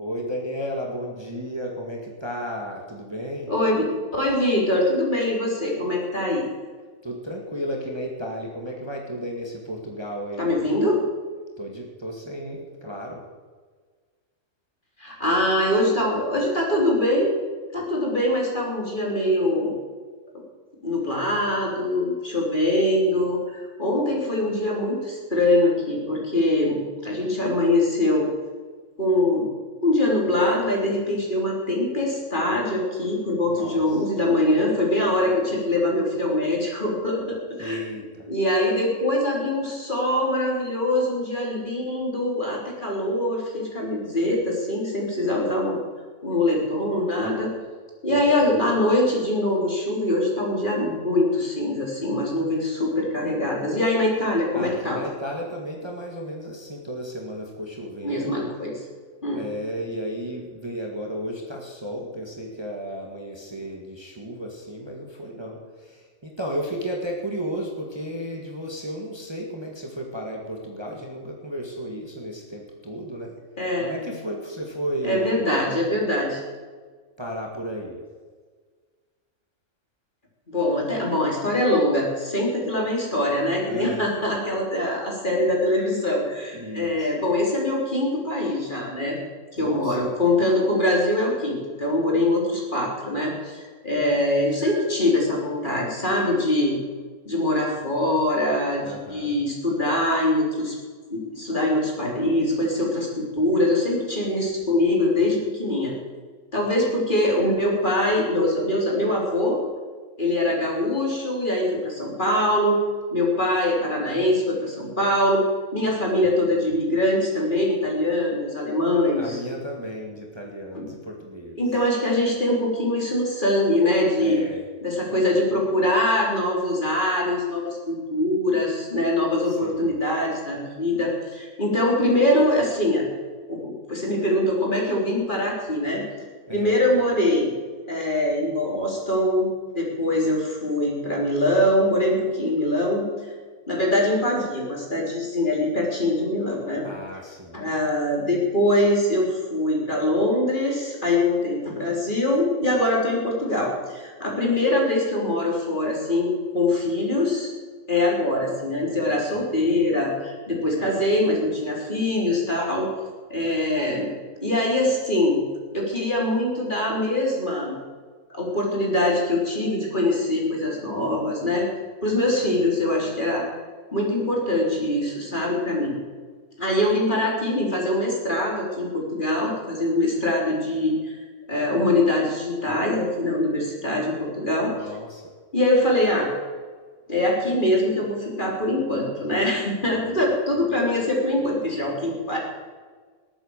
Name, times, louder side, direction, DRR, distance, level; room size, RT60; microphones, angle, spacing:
voice 1, 0.0-3.5 7.0-10.6 11.6-13.2 33.5-34.1 37.6-38.3 48.1-48.6 54.5-58.5 59.3-73.4 73.8-75.5 77.2-78.0 83.7-84.3 86.5-87.1 89.6-90.1 98.8-99.4 119.2-121.8 124.2-124.7 129.4-130.0 136.5-136.8 146.8-147.6 172.3-172.6 184.7-185.3, equal, 20° right, 0 dB, 2.0 m, -33 dB
voice 2, 3.5-3.9 4.1-6.4 10.4-11.0 15.0-17.4 17.7-19.7 20.8-28.3 29.0-29.5 29.8-37.8 38.3-45.8 46.2-47.5 48.0-55.0 58.0-58.7 59.2-59.4 73.6-74.1 75.0-76.4 80.5-89.2 89.5-96.8 97.3-100.8 101.1-105.9 106.5-109.6 110.2-112.8 113.1-115.4 115.7-119.4 120.7-120.9 121.6-124.4 124.8-133.0 133.5-136.0 136.5-137.5 137.9-139.5 139.7-143.0 143.7-146.8 147.5-157.5 157.9-162.9 163.3-164.1 164.4-165.4 165.7-167.7 168.3-171.7 172.0-173.4 173.9-176.0 176.6-181.2 181.5-184.7 185.5-186.3 187.1-192.4, left 1 dB, 35° left, -2 dB, 4.2 m, -23 dB
20.0 x 8.9 x 6.6 m, 1.5 s
omnidirectional pair, 1.4 m